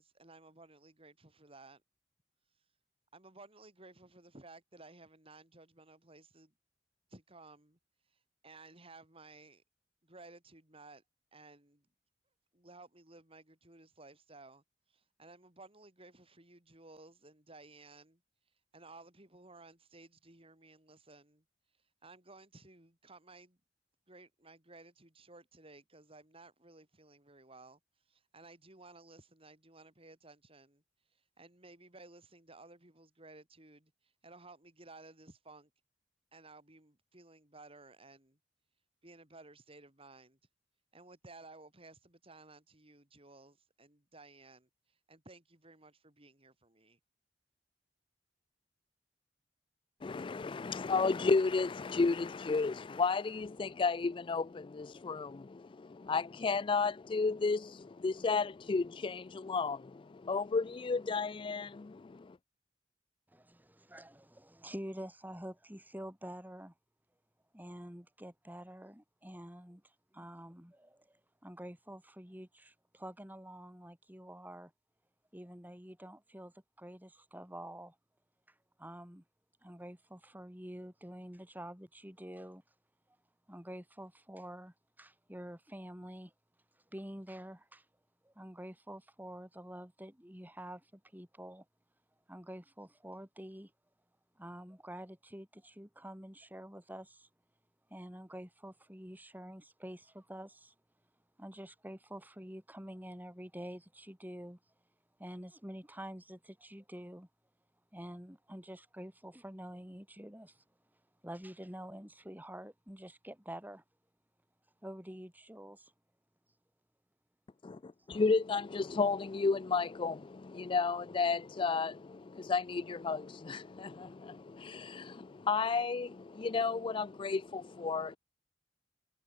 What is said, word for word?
and I'm abundantly grateful for that. I'm abundantly grateful for the fact that I have a non-judgmental place to, to come and have my gratitude met and help me live my gratuitous lifestyle. And I'm abundantly grateful for you, Jules and Diane, and all the people who are on stage to hear me and listen. I'm going to cut my great my gratitude short today because I'm not really feeling very well, and I do want to listen. I do want to pay attention, and maybe by listening to other people's gratitude, it'll help me get out of this funk, and I'll be feeling better and be in a better state of mind. And with that, I will pass the baton on to you, Jules and Diane, and thank you very much for being here for me. Oh, Judith, Judith, Judith, why do you think I even opened this room? I cannot do this this attitude change alone. Over to you, Diane. Judith, I hope you feel better and get better. And um, I'm grateful for you tr- plugging along like you are, even though you don't feel the greatest of all. Um, I'm grateful for you doing the job that you do. I'm grateful for your family being there. I'm grateful for the love that you have for people. I'm grateful for the um, gratitude that you come and share with us. And I'm grateful for you sharing space with us. I'm just grateful for you coming in every day that you do, and as many times as that you do. And I'm just grateful for knowing you, Judith. Love you to no end, sweetheart, and just get better. Over to you, Jules. Judith, I'm just holding you and Michael, you know, that because uh, I need your hugs. I, you know, what I'm grateful for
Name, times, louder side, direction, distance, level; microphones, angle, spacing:
voice 1, 0.0-1.8 3.1-6.5 7.1-7.8 8.4-9.6 10.0-11.0 11.3-11.9 12.5-14.6 14.9-18.2 18.7-21.4 22.0-23.6 24.1-27.8 28.1-30.8 31.4-35.7 36.3-38.4 39.0-40.4 40.9-47.0, right 2 dB, 35° right, 5.6 m, -56 dB
voice 2, 50.0-62.4 117.6-128.2, left 4 dB, 30° left, 0.4 m, -33 dB
voice 3, 63.3-66.7 67.5-74.7 75.3-78.0 78.8-79.2 79.6-82.6 83.5-86.3 86.9-87.8 88.2-91.6 92.3-93.7 94.4-97.3 97.9-100.7 101.4-104.6 105.2-107.3 107.9-110.6 111.2-113.8 114.8-115.9, equal, 10° right, 5.9 m, -48 dB
head